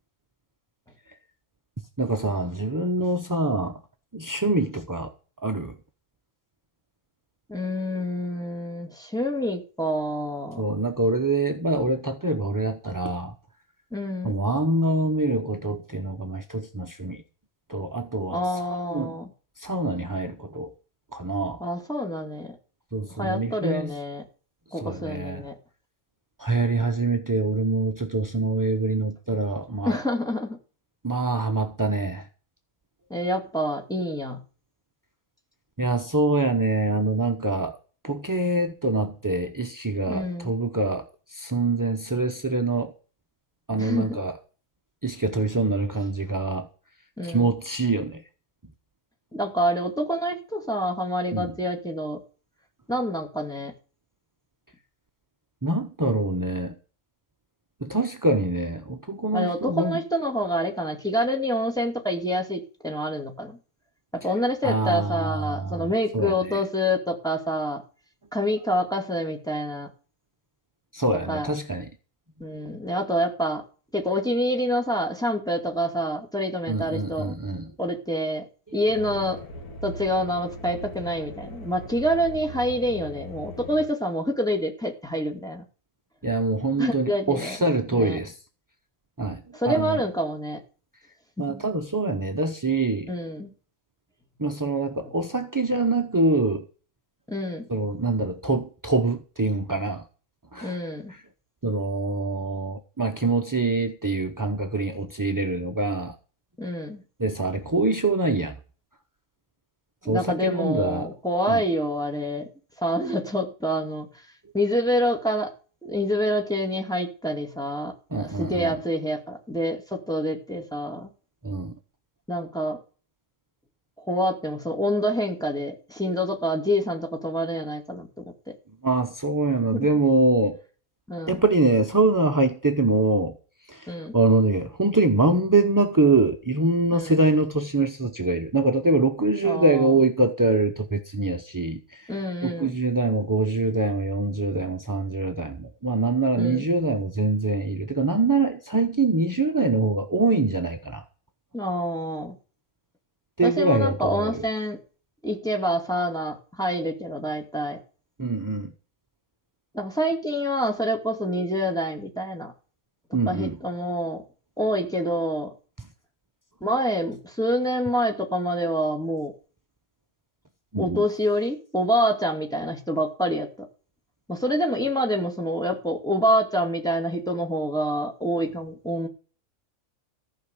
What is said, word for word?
なんかさ、自分のさ、趣味とかある？うーん、趣味か。そう、なんか俺で、まあ俺、例えば俺だったら、うん。漫画を見ることっていうのがまあ一つの趣味と、あとはサウ、あサウナに入ることかな。あ、あ、そうだね。そうそう、リ流行っとるよフレッシね。ここュ、そうだね。数年ね。流行り始めて、俺もちょっとそのウェーブに乗ったら、まあ、まあ、ハマったね。え、やっぱいいんや。いや、そうやね。あの、なんか、ポケーっとなって意識が飛うん。ぶか寸前、スレスレの、あの、なんか、意識が飛びそうになる感じがうん。気持ちいいよね。だからあれ男の人さ、ハマりうん。がちやけど、なんなんかね。なんだろうね。確かにね、男あれの人ほん、男の人の方があれかな。気軽に温泉とか行きやすいってのはあるのかな。やっぱ女の人やったらさ、そのああ、メイそうク落とやね。すとかさ、髪乾かすみたいな、そうやね。とか、確かに。うん。で、あとやっぱ、結構お気に入りのさ、シャンプーとかさ、トリートメントあうんうんうんうる人ん。おるって、家のと違うのあんま使いたくないみたいな。まあ気軽に入れんよね。もう男の人さ、もう服脱いでペッて入るみたいな。いや、もう本当におっだけど、しゃる通りでね。す。はい。あの、それもあるんかもね。まあ多分そうやね。だし、うん。まあそのなんかお酒じゃなく、うん。そのなんだろう、と飛ぶっていうのかな。うん。その、まあ気持ちいいっていう感覚に陥れるのが、うん。でさ、あれ後遺症ないやん。そうおなんかで酒飲んだ、も、うん、怖いよ、あれ。サウナちょっとあの、水風呂から、水風呂系に入ったりさ、うんうすげえん暑い部屋から。で、外出てさ、うん、うん。なんか、怖ってもその温度変化で心臓とかじいさんとか止まるんじゃないかなって思って。まあそうやな。でも、やっぱうん。りね、サウナ入ってても、うん。あのね、本当にまんべんなくいろんな世うん。代の年の人たちがいる。なんか例えばあろくじゅう代が多いあ。かって言われると別にやし、うんうろくじゅう代もごじゅう代もよんじゅう代もさんじゅう代も、まあなんならん。うん。にじゅう代も全然いる。てかなんなら最近にじゅう代の方が多いんじゃないかなっああ。てぐらいだ私もなんかと思うよ。温泉行けばサウナ入るけど大体。うんうん。なんか最近はそれこそにじゅう代みたいなとかうんうん。人も多いけど、前、数年前とかまではもうおうん年寄りおばあちゃんみたいな人ばっかりやった。まあ、それでも今でもそのやっぱおばあちゃんみたいな人の方が多いかも。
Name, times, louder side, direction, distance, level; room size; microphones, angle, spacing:
voice 1, 2.0-3.7 4.1-5.1 5.4-5.7 10.6-13.3 14.2-17.2 17.7-18.4 18.9-19.1 19.6-20.7 21.1-21.6 22.9-23.9 24.8-25.4 26.4-30.0 31.0-32.2 35.8-37.7 38.0-41.0 41.3-42.9 43.7-44.3 45.0-46.7 47.2-48.2 51.3-51.5 55.6-56.7 57.8-60.0 64.6-65.9 66.1-66.6 70.9-71.9 76.7-77.7 86.2-88.4 89.2-90.0 91.4-93.1 94.4-96.7 97.7-100.0 100.5-100.7 101.6-106.2 107.2-108.5 110.0-111.1 111.5-111.6 118.1-118.7 121.4-121.7 128.8-130.6 131.3-133.3 133.7-142.1 142.4-151.0 153.4-154.4 158.2-158.7 163.1-163.6 170.7-171.0, right 2 dB, 20° right, 0.6 m, -24 dB
voice 2, 7.5-10.6 13.9-14.3 18.3-19.3 21.6-22.6 23.2-24.2 24.7-25.6 29.8-30.6 33.1-34.4 40.1-40.5 43.7-44.2 47.2-47.5 49.3-52.2 52.9-53.7 59.3-63.6 64.2-67.8 68.3-69.9 71.3-71.5 72.4-73.6 73.9-77.4 77.8-78.4 78.7-79.4 79.8-85.6 86.8-87.6 87.9-88.2 89.5-90.6 91.4-91.7 93.1-93.5 95.0-95.1 97.3-97.7 100.6-101.1 106.6-107.0 110.0-112.5 112.8-114.1 114.5-115.5 115.8-121.1 122.3-122.8 124.0-128.5 129.7-129.9 131.1-131.4 133.9-134.2 136.9-137.2 139.4-139.9 142.1-142.7 146.4-146.6 151.5-152.4 153.4-154.8 155.2-157.8 159.7-162.5 163.1-164.2 164.6-165.5 166.6-169.3 170.8-173.7 174.3-179.1, equal, ahead, 2.3 m, -27 dB
sound 1, 78.9-83.8, left 1 dB, 80° left, 2.5 m, -39 dB
14.5 x 5.3 x 8.3 m
omnidirectional pair, 1.5 m